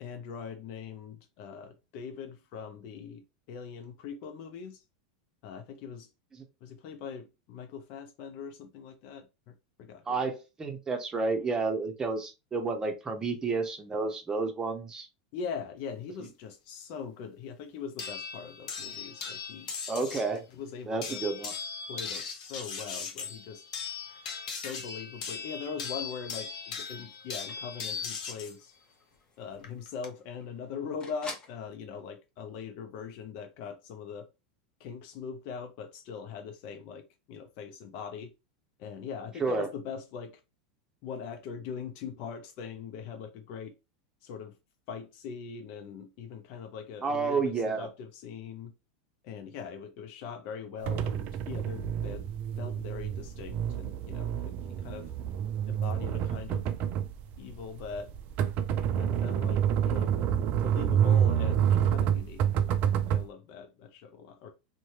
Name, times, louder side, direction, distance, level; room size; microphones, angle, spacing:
voice 1, 0.0-4.8 5.4-6.1 6.6-10.3 15.3-19.7 20.5-21.2 21.9-23.6 24.5-28.7 29.4-34.3 34.8-38.3 38.8-40.4 41.0-43.7 44.2-44.6 44.9-48.7 49.2-52.3 52.5-55.1 55.7-56.7 57.4-58.1 59.0-60.2 60.6-62.8 63.1-64.5, left 6 dB, 50° left, 0.5 m, -41 dB
voice 2, 10.1-15.1 19.9-20.4 20.9-21.5 39.4-39.7 47.0-47.9, right 4 dB, 15° right, 0.7 m, -30 dB
sound 1, 18.0-20.4 21.0-28.5 29.6-30.1, left 5 dB, 75° left, 0.8 m, -38 dB
sound 2, 26.5-31.6, left 3 dB, 20° left, 0.8 m, -50 dB
sound 3, 50.9-63.2, right 9 dB, 40° right, 0.4 m, -28 dB
2.7 x 2.1 x 3.1 m
supercardioid pair, 125°, 4 cm